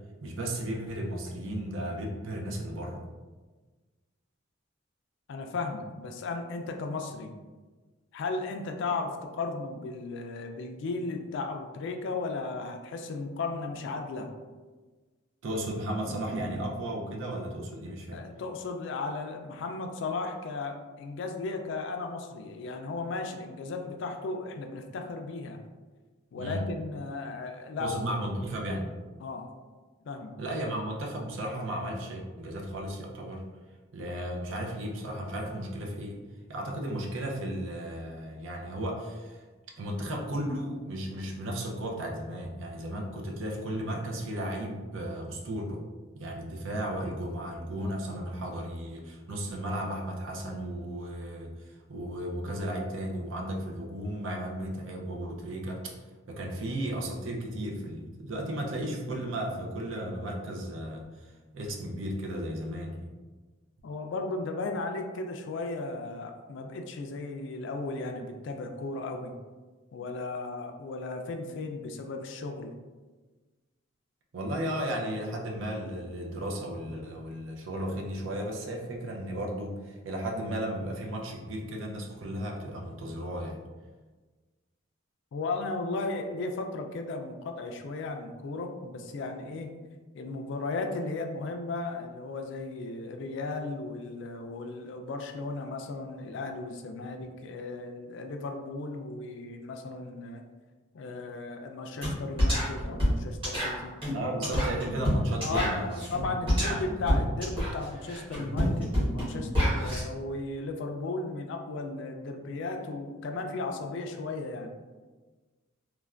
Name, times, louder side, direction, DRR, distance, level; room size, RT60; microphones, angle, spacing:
voice 1, 0.2-3.0 15.4-18.2 26.3-26.6 27.8-28.9 30.4-33.4 33.9-36.2 36.5-39.4 39.8-45.8 46.1-56.0 56.3-62.9 74.3-83.6 104.1-106.6 107.0-107.2, right 1 dB, 70° right, 0 dB, 0.5 m, -34 dB
voice 2, 5.3-7.3 8.1-14.3 18.1-25.6 26.3-28.0 29.2-29.5 30.1-30.3 63.8-69.3 69.9-72.7 85.3-89.7 90.1-100.4 100.9-103.9 104.4-104.5 105.4-114.7, left 3 dB, 65° left, 5 dB, 0.3 m, -35 dB
sound 1, 102.0-102.1 102.4-110.0, equal, 25° right, 1.1 m, -28 dB
3.2 x 2.2 x 2.3 m, 1.3 s
head